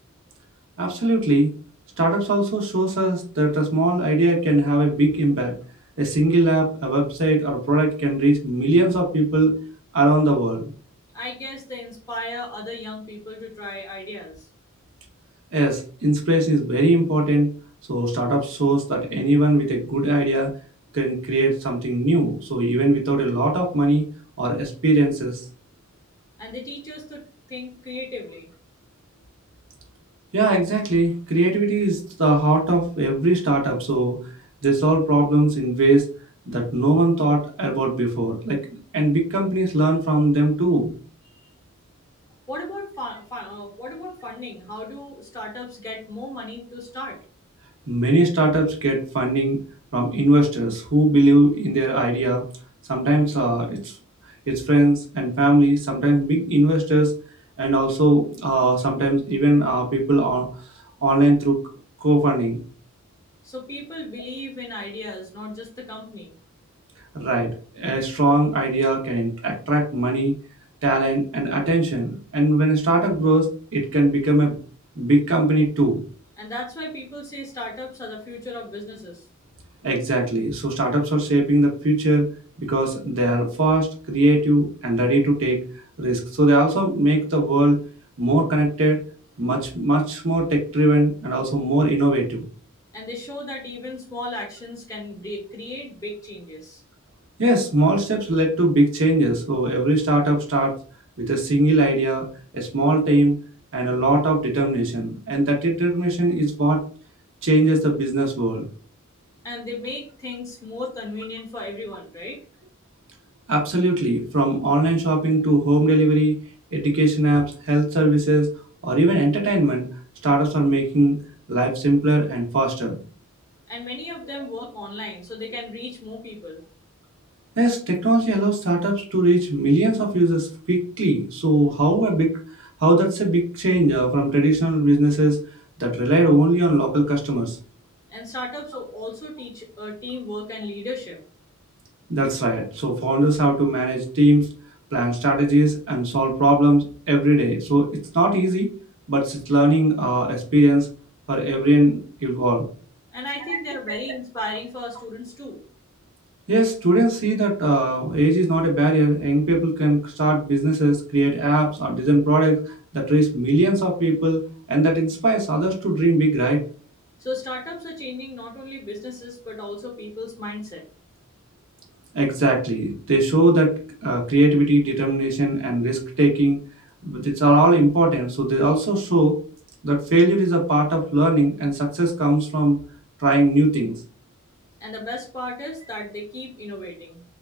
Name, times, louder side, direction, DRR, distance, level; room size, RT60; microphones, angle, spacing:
voice 1, 0.8-1.5 2.0-5.5 6.0-9.6 9.9-10.7 15.5-17.5 17.9-20.5 20.9-24.0 24.4-25.4 30.3-34.2 34.6-36.0 36.5-38.6 38.9-40.9 47.9-49.6 49.9-52.4 52.9-53.9 54.5-57.1 57.6-60.5 61.0-61.6 62.0-62.6 67.1-70.3 70.8-74.5 75.0-76.0 79.8-82.2 82.6-85.6 86.0-87.8 88.2-89.0 89.4-92.4 97.4-100.7 101.2-102.2 102.5-103.4 103.7-106.8 107.4-108.6 113.5-116.3 116.7-118.5 118.8-119.9 120.2-121.2 121.5-123.0 127.6-135.4 135.8-137.6 142.1-144.5 144.9-148.7 149.1-150.9 151.3-152.7 156.5-164.4 164.7-166.6 172.1-173.7 174.0-176.6 177.0-179.4 179.8-182.8 183.2-183.9, right 1 dB, 80° right, 1 dB, 0.8 m, -20 dB
voice 2, 11.1-14.5 26.4-27.2 27.5-28.5 42.5-47.2 63.4-66.3 76.4-79.2 92.9-96.8 109.4-112.4 123.7-126.6 138.1-141.2 153.1-155.6 167.2-170.8 184.8-187.2, left 1 dB, 15° left, -1 dB, 0.8 m, -34 dB
3.3 x 2.2 x 2.3 m, 0.40 s
head